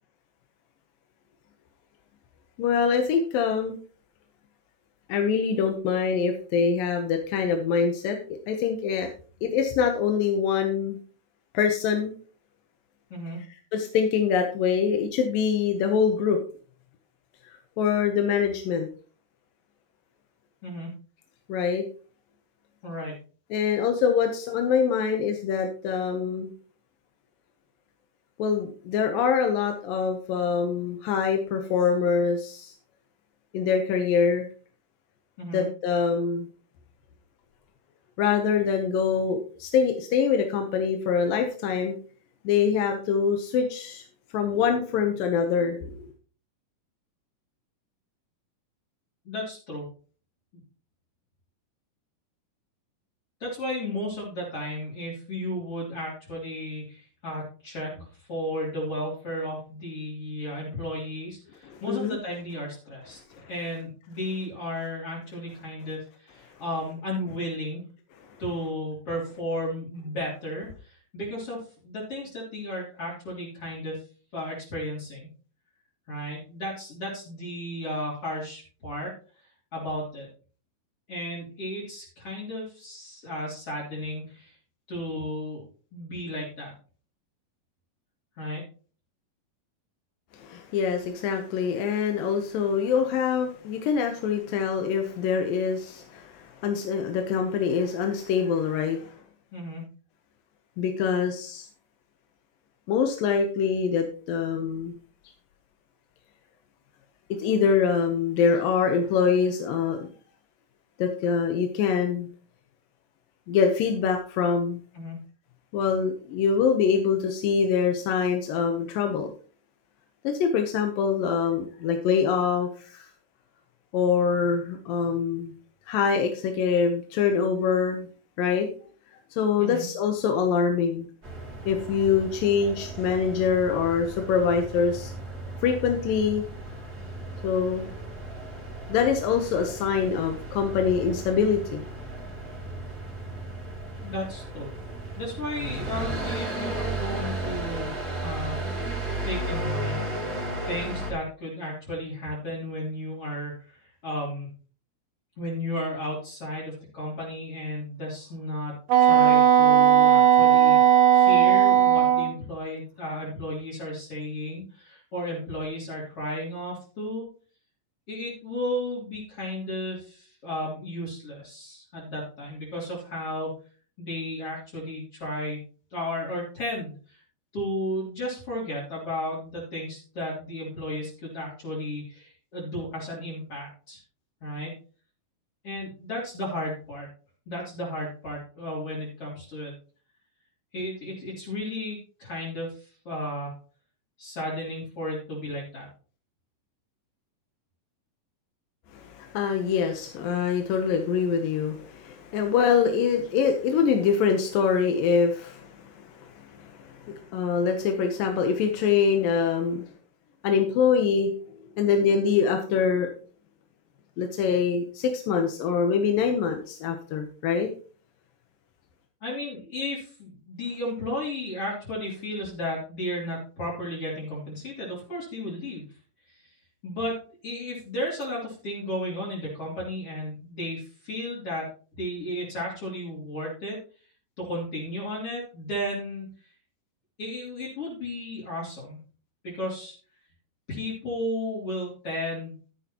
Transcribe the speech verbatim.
Well, I think um, I really don't mind if they have that kind of mindset. I think uh, it is not only one person Mm-hmm. who's thinking that way. It should be the whole group or the management, Mm-hmm. right? Right. And also, what's on my mind is that um, well, there are a lot of um, high performers in their career Mm-hmm. that um, rather than go stay stay with a company for a lifetime, they have to switch from one firm to another. That's true. That's why most of the time, if you would actually uh, check for the welfare of the uh, employees, most of the Mm-hmm. time they are stressed and they are actually kind of um, unwilling to perform better because of the things that they are actually kind of uh, experiencing, right? That's that's the uh, harsh part about it, and it's kind of s- uh, saddening to be like that, right? Yes, exactly. And also, you have you can actually tell if there is uns- uh, the company is unstable, right? Mm-hmm. Because most likely that um, it's either um, there are employees uh, that uh, you can get feedback from. Mm-hmm. Well, you will be able to see their signs of trouble. Let's say, for example, um, like layoff or um, high executive turnover, right? So Mm-hmm. that's also alarming. If you change manager or supervisors frequently, so that is also a sign of company instability. That's true. That's why um if you were going to uh take in mind things that could actually happen when you are um when you are outside of the company and does not try to actually hear what the employee uh, employees are saying or employees are crying off to, it, it will be kind of um, useless at that time because of how they actually try or, or tend to just forget about the things that the employees could actually uh, do as an impact, right? And that's the hard part. That's the hard part uh, when it comes to it. It, it it's really kind of uh, saddening for it to be like that. Uh, yes, I totally agree with you. And well, it, it, it would be a different story if, uh, let's say, for example, if you train um, an employee and then they leave after, let's say, six months or maybe nine months after, right? I mean, if the employee actually feels that they're not properly getting compensated, of course they will leave. But if there's a lot of thing going on in the company and they feel that they it's actually worth it to continue on it, then it, it would be awesome because people will tend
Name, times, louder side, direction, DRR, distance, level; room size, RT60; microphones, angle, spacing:
voice 1, 2.6-3.8 5.1-9.1 9.4-11.0 11.5-12.1 13.7-16.4 17.8-18.9 21.5-21.8 23.5-26.5 28.4-32.7 33.5-34.5 35.5-36.5 38.2-41.9 42.4-44.0 44.3-46.1 61.7-62.2 63.3-63.5 90.3-99.1 100.8-101.7 102.9-104.9 107.4-110.1 111.0-112.3 113.5-114.8 115.7-119.3 120.2-123.1 123.9-125.5 125.9-128.1 128.4-128.7 129.3-131.1 131.7-135.1 135.6-136.4 137.4-137.9 138.9-141.8 198.9-209.8 210.4-213.1 214.2-217.7, left 6 dB, 80° left, 4 dB, 2.7 m, -24 dB
voice 2, 22.8-23.2 35.4-35.7 49.3-49.9 53.4-63.2 63.5-67.8 68.4-74.0 74.3-75.3 76.1-79.1 79.7-80.3 81.1-84.5 84.9-85.7 85.9-86.7 88.4-88.7 99.5-99.8 114.9-115.2 129.6-129.8 144.0-144.7 145.2-147.9 148.2-148.7 149.2-154.5 155.4-167.3 168.1-173.5 174.0-175.6 175.9-177.2 177.5-184.0 184.4-184.7 185.6-187.1 187.5-189.7 190.7-193.5 194.2-195.9 219.2-225.9 226.3-226.5 226.8-227.2 227.4-231.7 231.9-233.8 234.4-236.3 237.2-239.0 239.4-239.9 240.7-242.6, left 1 dB, 45° left, -7 dB, 3.9 m, -34 dB
sound 1, 131.2-151.1, right 2 dB, 25° right, 4.1 m, -34 dB
Wind instrument woodwind instrument, 158.9-162.3, right 10 dB, 65° right, 1.6 m, -17 dB
12.5 x 10.0 x 3.0 m, 0.40 s
omnidirectional pair, 3.9 m